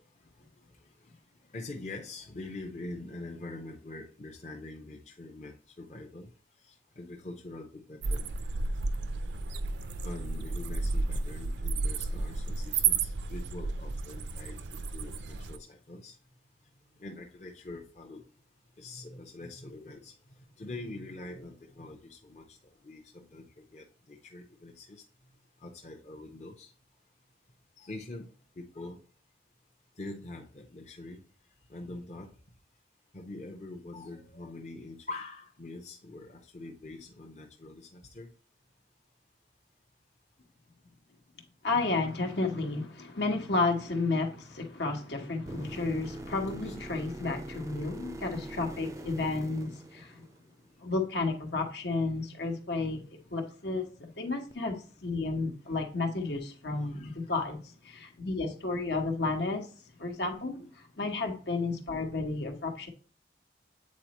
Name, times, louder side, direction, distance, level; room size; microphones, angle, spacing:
voice 1, 1.5-6.3 6.6-8.3 10.0-16.1 17.0-18.2 18.8-20.1 20.6-22.6 22.8-25.0 25.6-26.7 27.8-28.3 28.6-29.0 30.0-31.2 31.7-32.3 33.1-38.3 46.6-46.7 56.8-57.2 60.6-60.7, left 2 dB, 40° left, 0.7 m, -44 dB
sound 1, 8.0-15.6, right 4 dB, 85° right, 0.5 m, -32 dB
voice 2, 41.6-50.3 50.8-59.7 60.0-62.9, left 3 dB, 75° left, 1.2 m, -32 dB
sound 2, 45.5-50.5 54.5-54.6, right 1 dB, 20° right, 0.4 m, -43 dB
8.5 x 4.2 x 3.0 m
head